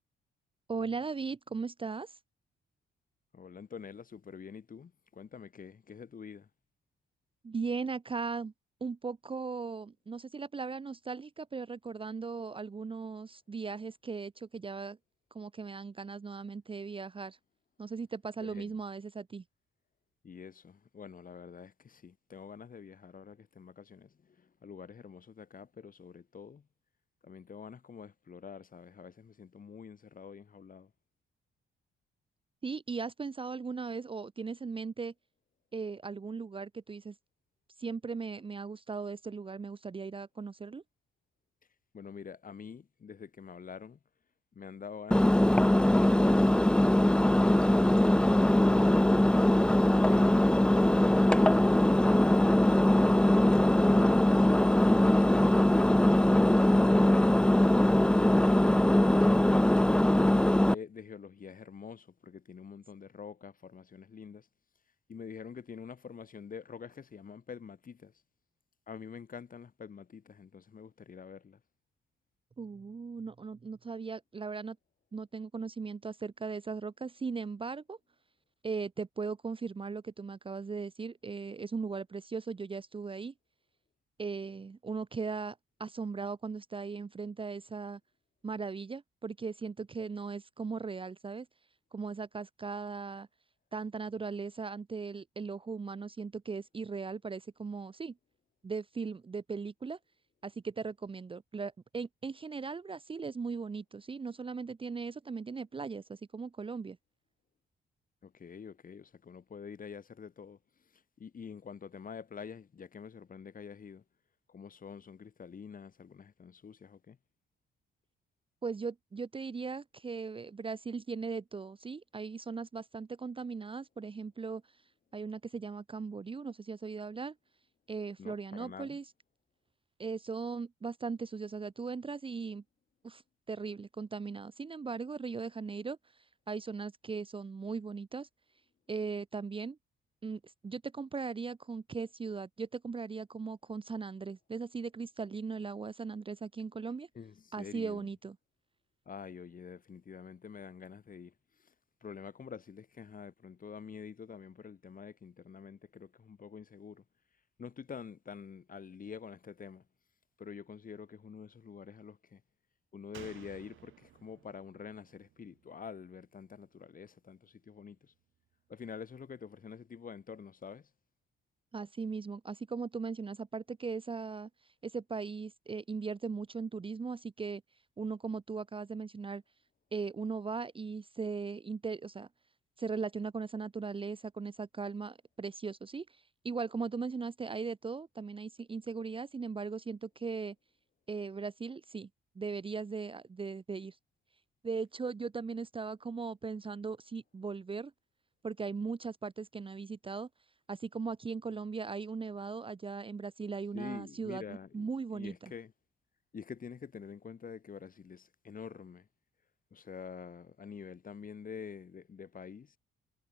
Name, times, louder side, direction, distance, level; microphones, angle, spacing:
voice 1, 0.7-2.2 7.4-8.5 8.8-15.0 15.3-17.4 17.8-19.4 32.6-35.1 35.7-37.1 37.8-40.8 72.6-74.8 75.1-78.0 78.6-83.3 84.2-88.0 88.4-91.5 91.9-93.3 93.7-98.1 98.6-100.0 100.4-107.0 118.6-124.6 125.1-127.3 127.9-129.1 130.0-132.6 133.0-133.2 133.5-136.0 136.5-138.3 138.9-139.8 140.2-147.1 147.5-148.4 171.7-174.5 174.8-177.6 178.0-179.4 179.9-182.3 182.8-190.5 191.1-192.1 192.4-194.0 194.6-197.9 198.4-200.3 200.7-205.5, right 5 dB, 25° right, 0.8 m, -38 dB
voice 2, 3.3-6.5 18.4-18.7 20.2-26.7 27.2-30.9 41.9-44.0 44.5-46.8 49.7-53.0 53.8-54.8 58.1-59.7 60.1-64.5 65.1-68.1 68.9-71.6 108.2-110.6 110.9-114.0 114.5-117.2 128.2-129.0 147.1-148.1 149.1-151.3 151.6-151.7 152.0-157.0 157.6-159.8 160.4-162.4 162.9-168.1 168.7-170.9 203.7-205.7 206.3-209.1 209.7-212.8, left 6 dB, 45° left, 4.3 m, -47 dB
Engine, 45.1-60.7, left 1 dB, 5° left, 0.7 m, -22 dB
Slam, 163.1-166.6 166.9-167.0, right 13 dB, 80° right, 4.6 m, -56 dB
cardioid pair, 90°, 20 cm